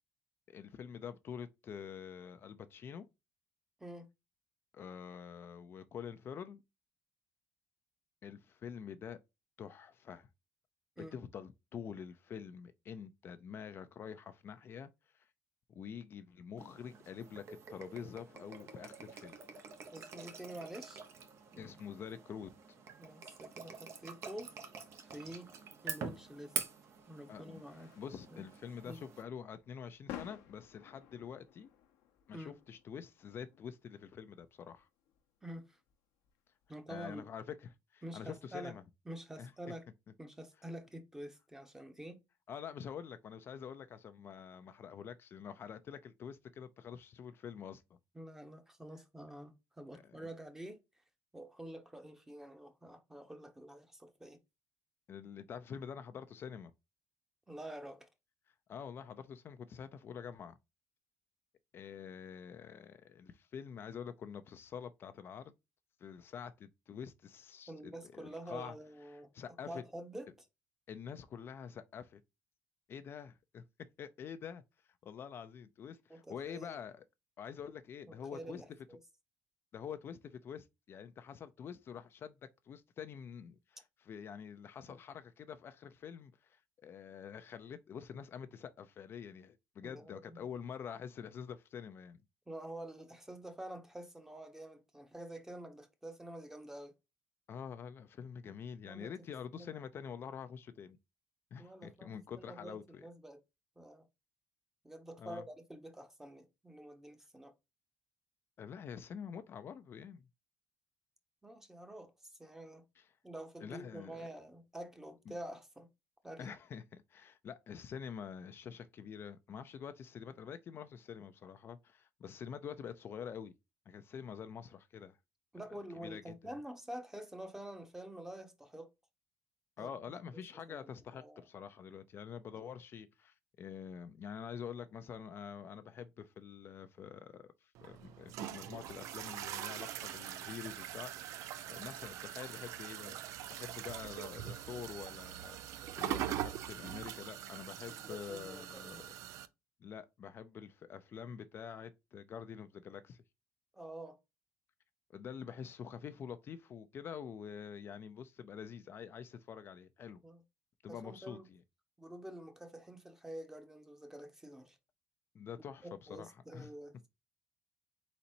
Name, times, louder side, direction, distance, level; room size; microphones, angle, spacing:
voice 1, 0.5-3.1 4.7-6.6 8.2-9.2 9.6-10.3 11.1-15.3 15.7-19.4 21.6-22.5 27.3-27.6 28.0-31.7 32.3-34.9 36.9-38.8 39.4-39.5 42.5-48.0 49.9-50.3 55.1-56.7 58.7-60.6 61.7-65.5 66.0-68.7 69.1-69.8 70.9-72.2 72.9-73.6 74.0-74.6 75.0-77.0 77.4-78.6 79.7-82.4 82.6-92.2 97.5-101.0 101.5-103.1 105.2-105.4 108.6-110.3 113.0-113.1 113.6-114.3 115.3-115.4 116.4-123.5 123.9-125.2 126.0-126.6 129.8-141.3 141.7-149.0 149.8-153.2 155.1-160.2 160.8-161.6 165.3-166.7, left 7 dB, 45° left, 0.5 m, -47 dB
sound 1, 16.6-29.2, right 6 dB, 55° right, 1.1 m, -47 dB
voice 2, 19.9-21.0 21.5-21.7 23.0-24.5 25.0-25.5 25.8-26.5 27.1-27.9 28.3-28.4 28.9-29.0 32.3-32.5 35.4-35.8 36.7-37.3 38.0-38.7 39.1-39.8 40.2-42.2 48.1-50.8 51.3-54.4 57.5-58.1 67.7-69.3 69.7-70.3 76.1-76.8 78.1-79.0 89.8-90.4 92.5-97.0 98.4-98.5 98.9-99.1 99.5-99.8 101.6-103.4 103.8-104.1 104.8-107.5 111.4-112.8 113.2-115.9 116.2-116.5 125.5-128.9 129.8-130.2 130.7-131.4 147.9-149.0 153.7-154.2 160.2-160.4 160.9-161.5 162.0-164.8 165.6-167.1, right 1 dB, 10° right, 1.0 m, -48 dB
sound 2, 26.2-37.5, left 11 dB, 85° left, 0.8 m, -55 dB
sound 3, 137.7-149.5, right 12 dB, 75° right, 0.4 m, -42 dB
4.1 x 4.0 x 2.7 m
cardioid pair, 110°, 5 cm